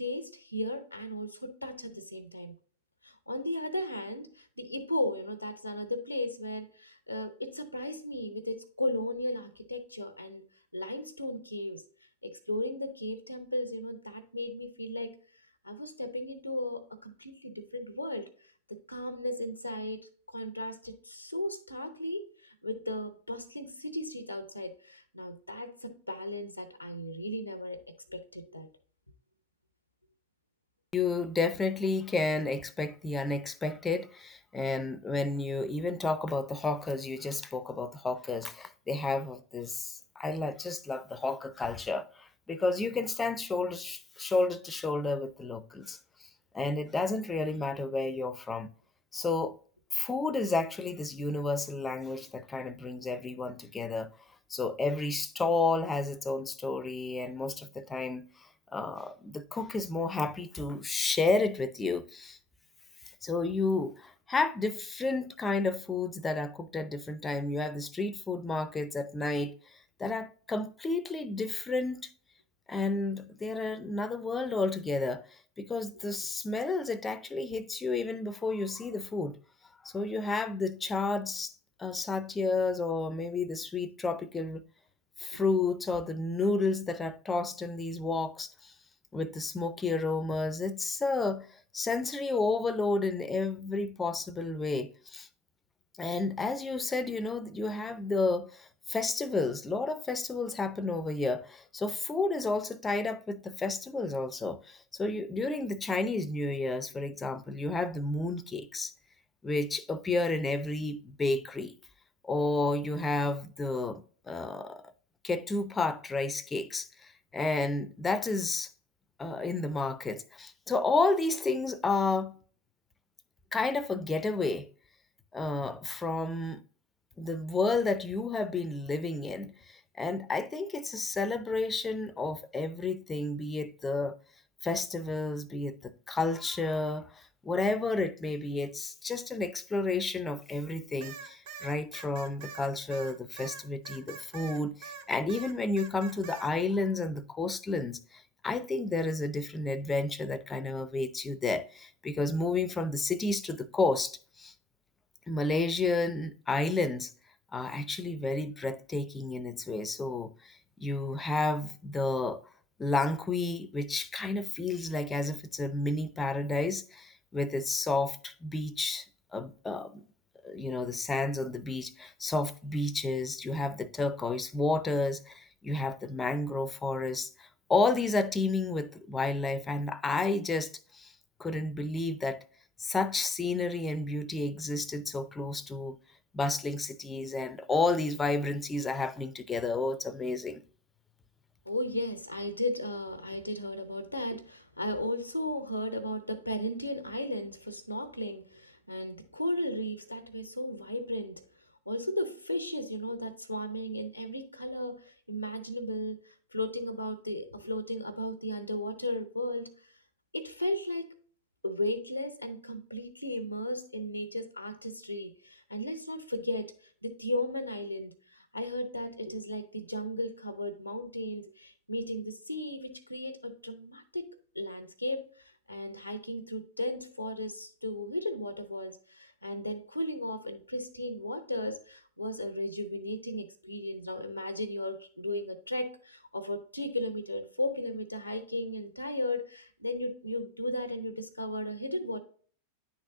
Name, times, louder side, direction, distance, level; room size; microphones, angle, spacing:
voice 1, 0.0-2.5 3.0-10.4 10.7-11.8 12.2-15.1 15.6-18.3 18.9-27.8 28.1-28.7 76.0-76.1 85.3-85.5 191.7-201.4 201.9-209.9 210.3-211.1 211.6-216.7 217.0-242.2, left 1 dB, 90° left, 0.7 m, -35 dB
voice 2, 30.9-46.0 46.5-48.7 49.1-49.6 49.9-54.1 54.5-58.3 58.7-62.4 63.2-69.6 70.0-72.1 72.7-75.3 75.6-79.4 79.8-81.5 81.8-84.6 85.2-88.7 89.1-95.3 96.0-108.9 109.4-111.7 112.2-114.9 115.2-118.7 119.2-122.4 123.5-124.7 125.3-126.6 127.2-134.2 134.6-154.5 155.3-157.1 157.5-162.4 162.8-169.1 169.3-170.0 170.4-181.1 181.4-182.4 182.8-186.0 186.3-190.6, left 3 dB, 15° left, 0.5 m, -31 dB
sound 1, 141.0-145.0 145.3-146.5, right 6 dB, 50° right, 1.0 m, -44 dB
9.9 x 4.1 x 2.5 m
figure-of-eight pair, 90°, 0 cm